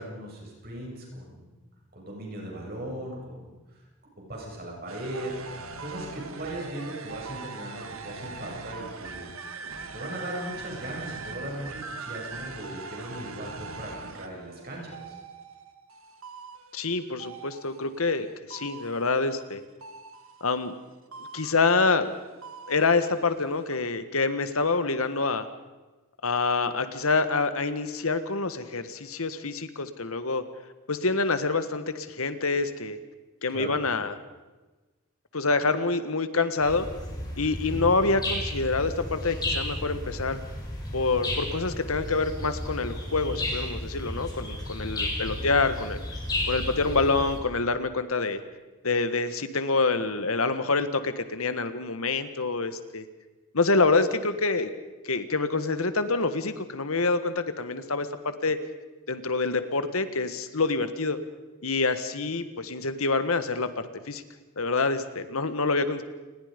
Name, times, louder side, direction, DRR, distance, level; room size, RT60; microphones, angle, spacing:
voice 1, 0.0-1.4 1.9-3.4 3.7-3.8 4.2-5.3 5.8-9.6 9.9-15.1 33.5-33.8 37.7-38.0 45.2-45.5, right 1 dB, 45° right, -2 dB, 7.5 m, -38 dB
sound 1, 4.9-18.2 18.5-20.9 21.1-23.7, right 4 dB, 75° right, 1.8 m, -42 dB
voice 2, 16.7-19.6 20.4-20.7 21.3-22.1 22.7-25.5 26.2-30.4 30.9-33.0 33.4-34.1 35.3-36.9 37.4-40.4 40.9-46.0 46.5-48.4 48.8-53.1 53.5-54.7 55.0-58.6 59.1-61.2 61.6-64.2 64.6-66.0, left 3 dB, 80° left, 11 dB, 1.6 m, -26 dB
sound 2, 36.6-47.4, left 1 dB, 20° left, 4.7 m, -33 dB
29.0 x 20.5 x 5.3 m, 1.2 s
head